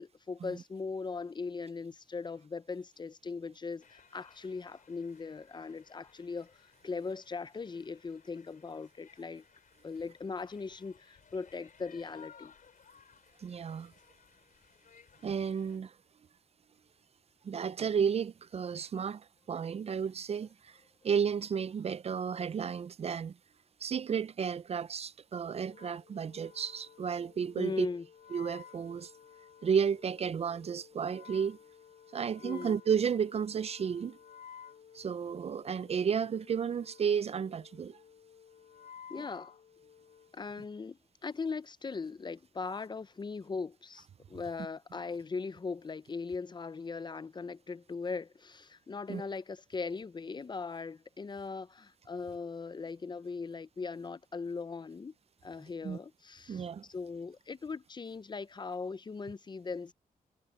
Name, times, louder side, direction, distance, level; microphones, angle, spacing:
voice 1, 0.0-9.4 9.8-12.5 27.6-28.1 32.4-32.8 39.1-39.6 40.3-55.1 55.4-59.9, left 4 dB, 30° left, 0.5 m, -39 dB
sound 1, 3.8-15.8, left 7 dB, 65° left, 5.4 m, -61 dB
voice 2, 13.4-13.9 15.2-15.9 17.4-20.8 21.0-23.3 23.8-27.9 28.3-29.1 29.6-31.6 32.1-34.2 34.9-38.0 49.1-49.2 55.8-56.0 56.5-56.8, right 7 dB, 45° right, 0.4 m, -32 dB
Wind instrument woodwind instrument, 25.6-40.4, left 8 dB, 85° left, 2.4 m, -54 dB
wide cardioid pair, 120°, 15 cm